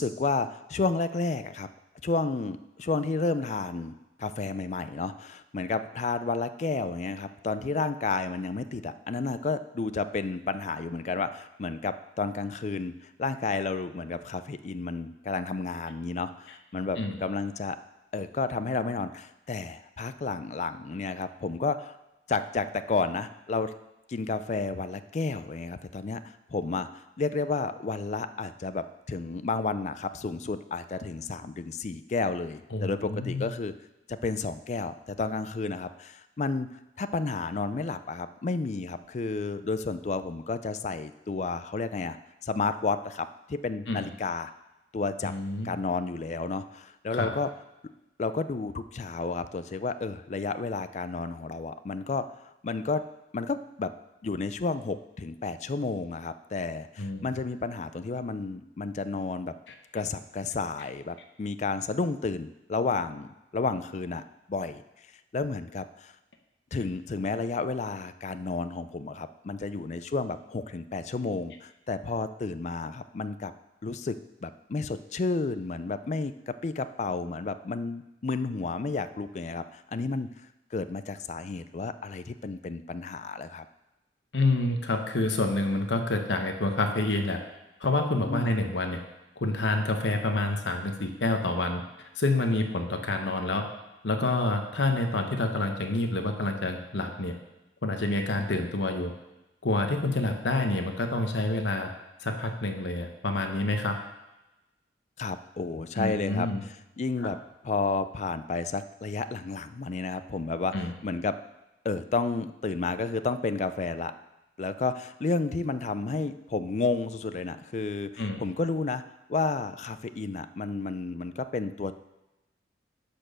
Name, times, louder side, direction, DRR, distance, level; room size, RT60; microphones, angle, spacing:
voice 1, 0.0-1.7 2.0-3.9 4.2-17.8 18.1-22.0 22.3-23.7 24.1-33.7 34.1-36.7 37.0-42.2 42.4-44.5 44.9-45.3 45.6-47.5 48.2-53.0 53.3-53.9 54.2-59.5 59.9-64.2 64.5-64.8 65.3-66.1 66.7-73.5 73.8-80.3 80.7-83.7 88.3-88.5 105.2-107.4 107.6-111.4 111.8-114.1 114.6-119.0 119.3-121.9, left 4 dB, 40° left, 13 dB, 0.3 m, -31 dB
voice 2, 32.7-33.4 43.9-44.1 45.2-45.7 47.1-47.3 57.0-57.3 84.3-87.4 87.8-89.0 89.4-91.8 92.2-93.7 94.0-97.3 97.8-99.1 99.6-101.9 102.2-104.0 106.0-106.6 107.2-107.3 110.7-110.9 118.2-118.4, left 2 dB, 90° left, 5 dB, 0.9 m, -28 dB
10.0 x 4.4 x 6.3 m, 0.97 s
head